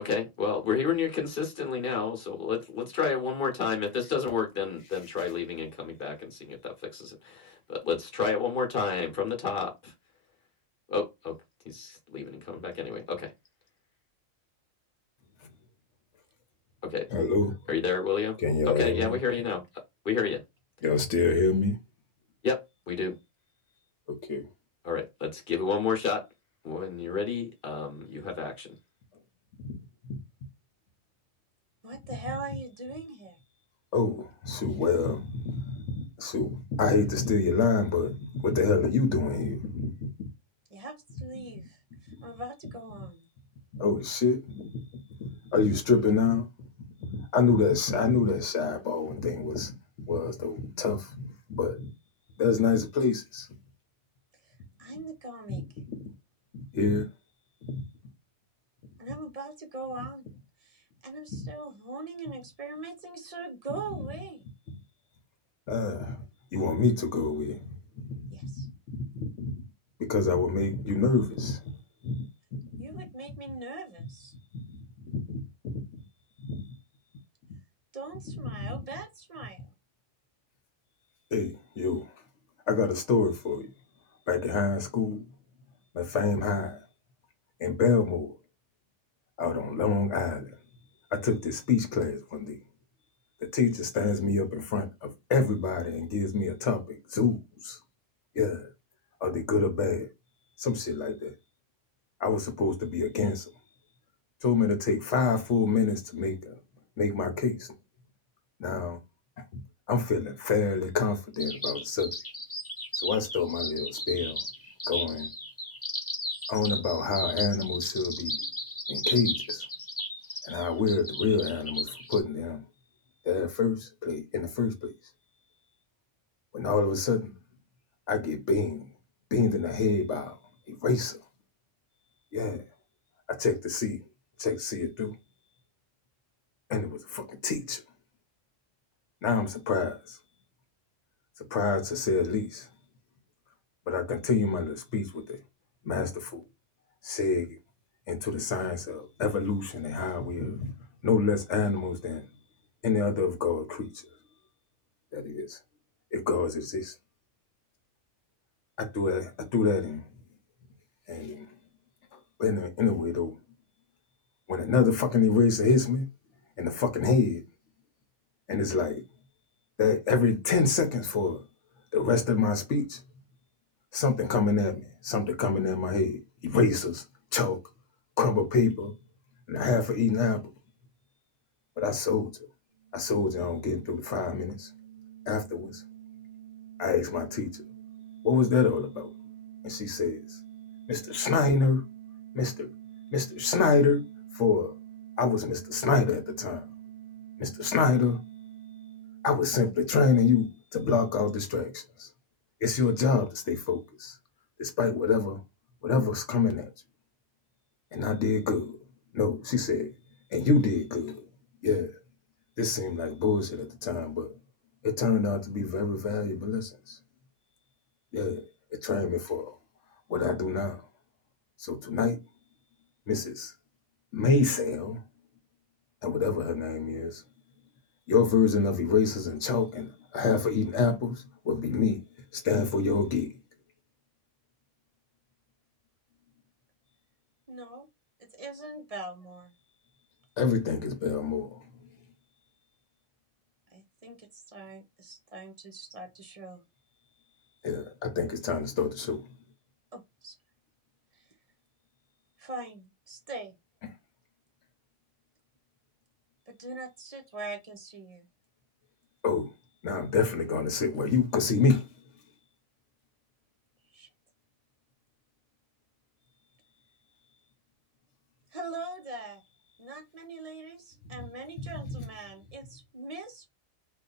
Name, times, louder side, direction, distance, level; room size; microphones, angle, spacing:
voice 1, 0.0-9.9 10.9-11.4 11.6-13.3 16.8-17.1 17.7-18.4 18.7-19.6 20.0-20.4 22.4-23.2 24.8-26.2 26.6-28.7, left 6 dB, 50° left, 1.2 m, -30 dB
voice 2, 17.1-17.6 18.4-19.1 20.8-21.8 24.3-24.5 29.6-29.8 30.0-30.2 33.9-40.1 41.4-41.5 43.7-46.5 46.8-51.9 52.4-53.5 55.5-56.1 56.5-57.1 57.6-57.9 61.4-61.5 64.0-64.1 64.7-64.8 65.7-66.2 66.5-69.6 70.0-71.7 72.0-73.1 74.5-75.9 76.4-76.7 78.4-78.8 81.3-82.1 82.7-83.7 84.3-85.3 85.9-86.8 87.6-88.4 89.4-90.6 91.1-92.6 93.4-97.8 98.3-98.7 99.2-100.1 100.6-101.3 102.2-103.5 104.4-106.6 107.0-107.7 108.6-109.0 109.5-109.6 109.9-112.2 113.0-114.4 114.9-115.3 116.5-118.4 118.9-119.6 120.4-122.6 123.2-124.9 126.5-127.3 128.1-128.9 129.3-130.4 130.7-131.2 132.3-132.6 133.3-134.0 134.4-135.2 136.7-137.8 139.2-140.2 141.4-142.7 143.9-145.4 145.8-146.4 147.0-147.6 148.1-150.7 151.0-152.3 152.8-153.9 155.1-155.6 156.1-156.9 158.8-160.1 161.1-161.5 162.4-163.4 164.5-166.1 166.6-167.4 168.5-169.0 169.8-171.4 171.9-173.0 173.9-177.0 177.3-177.6 178.2-179.0 179.5-180.5 181.8-182.3 182.9-184.7 185.3-185.8 186.8-187.6 188.2-189.1 189.6-190.4 190.9-191.8 192.3-192.7 193.1-194.0 194.3-194.7 195.2-196.7 197.4-198.2 199.2-202.1 202.6-204.2 204.6-205.4 205.8-206.7 207.9-208.8 209.1-209.9 210.3-211.3 211.6-212.0 212.6-214.4 214.8-217.0 218.1-219.5 220.1-220.9 221.6-222.2 223.1-223.5 224.1-225.0 226.0-227.2 228.1-232.0 232.3-233.3 240.4-241.6 247.6-249.3 259.2-259.5 259.8-261.9, left 5 dB, 70° left, 1.1 m, -27 dB
voice 3, 31.8-33.4 40.7-41.8 42.2-43.3 54.4-55.6 59.0-60.3 60.6-64.4 68.3-68.7 72.8-74.3 77.9-79.6 237.5-237.9 238.2-239.5 243.7-246.6 249.9-250.4 251.1-251.2 252.4-253.6 256.5-258.3 263.9-264.1 268.5-269.4 269.8-273.5, right 2 dB, 40° right, 0.6 m, -41 dB
sound 1, 111.4-122.2, left 1 dB, 15° left, 0.6 m, -34 dB
sound 2, 182.7-200.2, right 12 dB, 90° right, 0.3 m, -46 dB
2.8 x 2.4 x 3.8 m
omnidirectional pair, 1.3 m